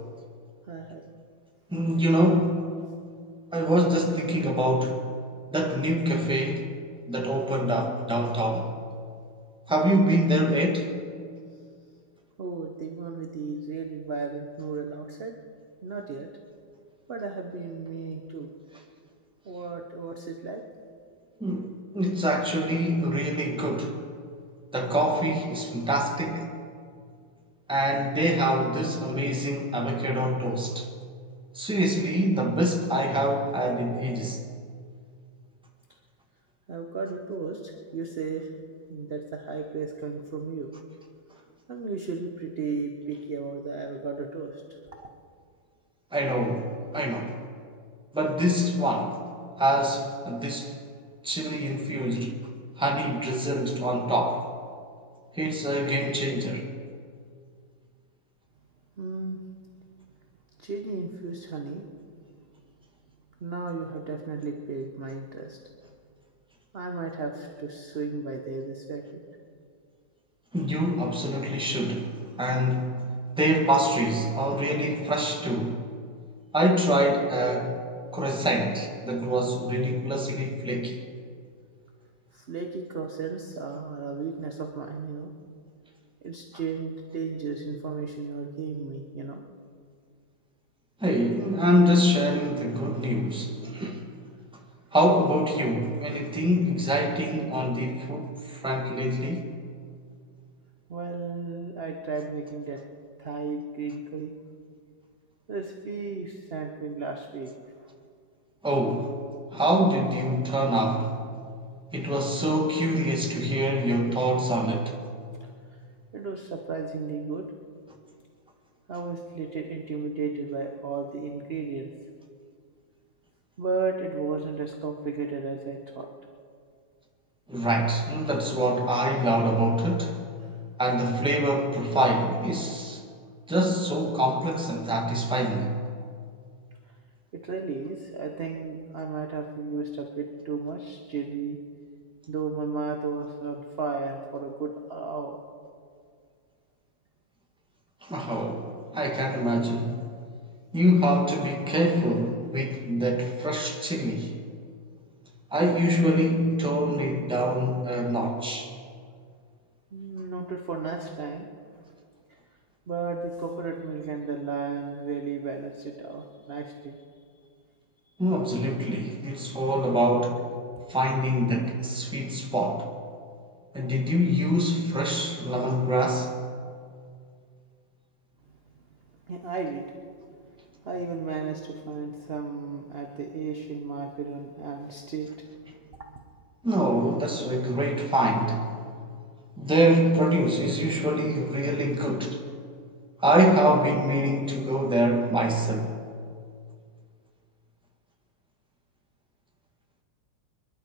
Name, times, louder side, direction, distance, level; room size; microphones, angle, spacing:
voice 1, 0.7-1.0 12.4-15.3 15.8-16.3 17.1-18.5 19.5-20.6 36.7-38.5 38.9-40.7 41.7-44.6 59.0-59.4 60.6-61.8 63.4-65.6 66.7-69.2 82.3-85.3 86.2-89.4 93.8-93.9 100.9-102.8 103.2-104.3 105.5-107.5 115.4-115.5 116.1-117.5 118.9-121.9 123.6-126.1 137.3-141.6 142.3-145.4 159.9-161.5 162.9-167.0 179.3-179.8 180.8-185.5 186.1-186.2, right 4 dB, 45° right, 0.9 m, -34 dB
voice 2, 1.7-2.6 3.5-5.0 5.5-6.7 7.1-8.7 9.7-10.9 21.4-21.7 21.9-24.0 24.7-26.5 27.7-30.9 31.5-34.4 46.1-47.4 48.1-49.2 49.6-50.7 51.2-52.3 52.8-54.4 55.3-56.7 70.5-73.1 73.4-75.8 76.5-77.7 78.1-81.0 91.0-94.0 94.9-99.5 108.6-109.1 109.5-111.2 111.9-115.0 127.5-130.2 130.8-133.0 133.5-135.7 148.0-150.0 150.7-154.3 155.5-158.7 168.2-170.4 170.9-172.8 173.7-176.3 186.6-188.7 189.6-192.4 193.2-195.9, equal, 5° right, 1.5 m, -25 dB
25.5 x 11.5 x 4.6 m
omnidirectional pair, 2.0 m